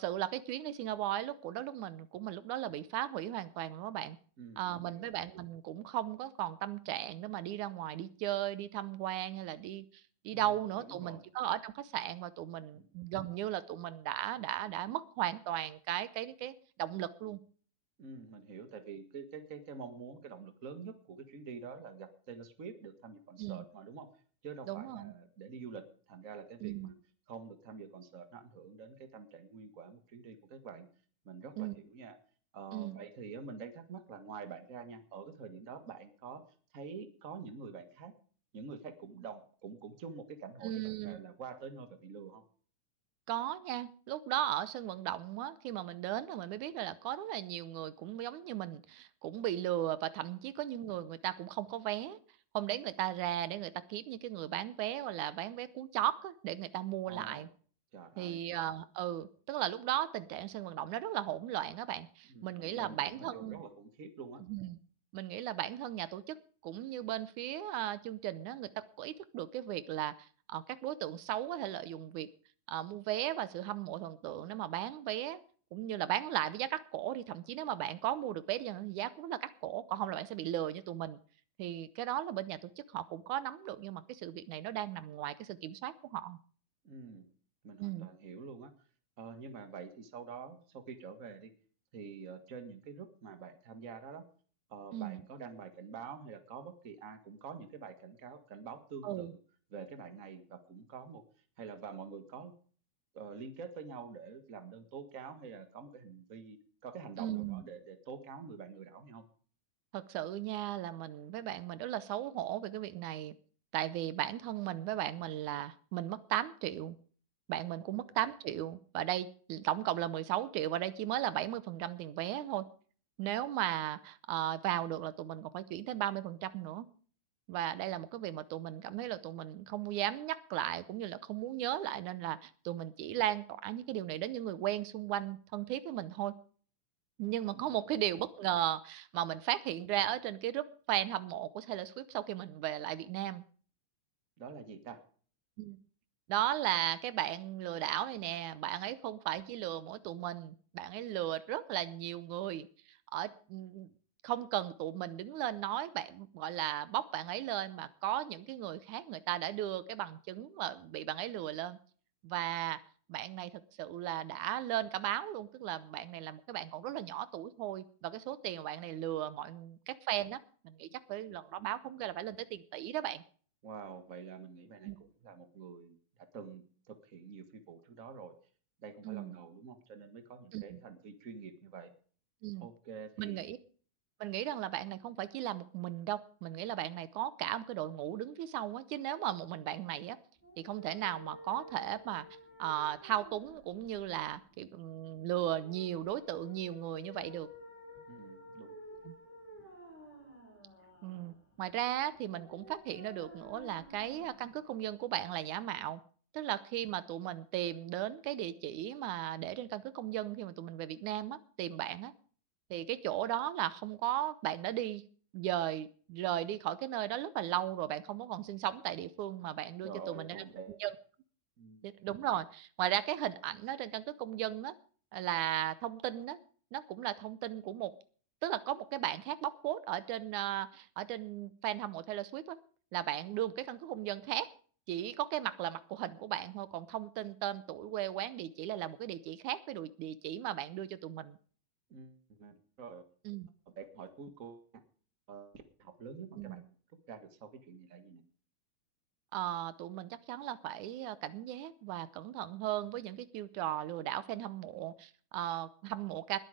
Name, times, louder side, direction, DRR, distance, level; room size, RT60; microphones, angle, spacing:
voice 1, 0.0-4.2 4.6-9.9 10.2-17.4 23.4-23.6 24.7-25.1 26.6-26.9 31.6-31.8 32.7-33.0 40.6-41.2 43.3-52.2 52.5-57.5 58.2-63.6 64.5-64.8 65.1-66.4 66.6-70.1 70.5-72.3 72.7-75.4 75.7-81.2 81.6-86.4 87.8-88.1 94.9-95.2 99.0-99.3 107.2-107.6 109.9-113.4 113.7-117.0 117.5-122.7 123.2-126.9 127.5-136.3 137.2-143.4 145.6-145.8 146.3-153.9 154.2-161.8 162.2-162.8 163.1-163.5 163.8-173.2 174.8-175.0 179.1-179.4 180.5-180.8 182.4-182.7 183.2-183.6 184.2-190.2 190.6-192.3 192.6-197.5 199.0-199.1 201.0-206.0 206.3-212.1 212.7-215.0 215.3-220.4 220.8-220.9 221.8-224.8 225.1-226.4 226.7-227.9 228.4-232.6 232.9-234.5 234.9-241.4 243.3-243.5 246.4-246.6 249.3-256.4, right 13 dB, 85° right, 15 dB, 2.3 m, -36 dB
voice 2, 4.4-5.1 10.3-10.5 10.8-11.3 12.7-12.8 18.0-24.1 24.4-27.0 27.3-30.9 31.2-32.2 32.5-36.4 36.7-38.2 38.5-42.4 57.1-57.5 57.9-58.4 62.3-64.4 86.8-87.3 87.6-88.7 89.2-91.5 91.9-94.2 94.7-99.4 99.7-101.2 101.6-102.5 103.1-109.3 117.8-118.1 137.5-137.8 144.4-145.0 173.6-174.9 175.2-178.4 178.8-181.9 182.6-183.4 198.1-198.8 219.8-220.8 221.6-221.9 241.9-243.0 243.8-244.8 245.3-246.7 247.1-248.2, right 5 dB, 35° right, 9 dB, 1.5 m, -47 dB
sound 1, 190.4-205.4, equal, 5° left, 5.8 m, -53 dB
20.0 x 8.8 x 5.0 m, 0.43 s
omnidirectional pair, 3.4 m